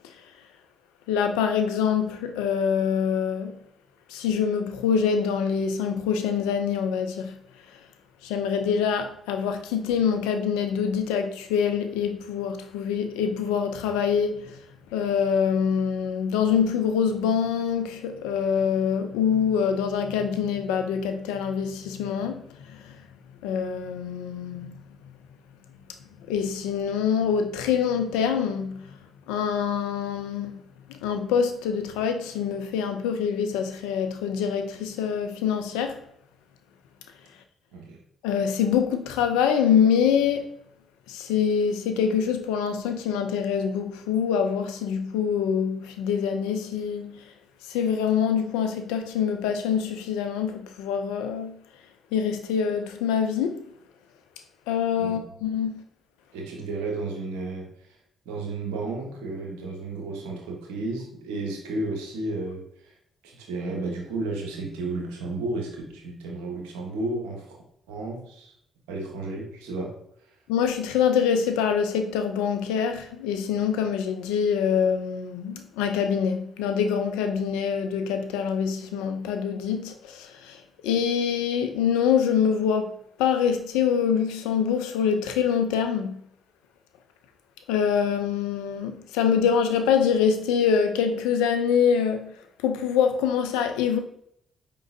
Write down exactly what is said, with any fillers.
Là, par exemple, euh, si je me projette dans les cinq prochaines années, on va dire, j'aimerais déjà avoir quitté mon cabinet d'audit actuel et pouvoir, trouver, et pouvoir travailler euh, dans une plus grosse banque euh, ou euh, dans un cabinet bah, de capital investissement. Euh, et sinon, au très long terme, un, un poste de travail qui me fait un peu rêver, ça serait être directrice financière. Euh, c'est beaucoup de travail, mais c'est, c'est quelque chose pour l'instant qui m'intéresse beaucoup, à voir si du coup, au fil des années, si c'est vraiment du coup un secteur qui me passionne suffisamment pour pouvoir euh, y rester euh, toute ma vie. Euh, Et tu te verrais dans une, dans une banque, euh, dans une grosse entreprise. Et est-ce que aussi euh, tu te verrais, bah du coup là je sais que tu es au Luxembourg, est-ce que tu t'aimerais au Luxembourg, en France, à l'étranger, je sais pas. Moi, je suis très intéressée par le secteur bancaire et sinon, comme j'ai dit, euh, un cabinet, dans des grands cabinets de capital investissement, pas d'audit. Et non, je me vois pas rester au Luxembourg sur le très long terme. Euh, ça me dérangerait pas d'y rester euh, quelques années euh, pour pouvoir commencer à évoluer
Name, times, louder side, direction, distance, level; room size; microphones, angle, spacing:
voice 1, 1.1-3.6 4.1-7.3 8.2-14.6 14.9-22.9 23.4-24.7 26.3-28.8 29.3-30.6 30.9-36.0 38.2-40.5 41.1-47.3 47.7-51.6 52.1-53.7 54.7-55.8 70.5-86.1 87.7-92.3 92.6-94.0, left 7 dB, 85° left, 0.5 m, -25 dB
voice 2, 56.3-57.9 58.2-62.9 63.2-67.6 67.9-68.5 68.9-70.0, right 2 dB, 85° right, 1.0 m, -33 dB
5.0 x 3.7 x 2.6 m
hypercardioid pair, 50°, 0 cm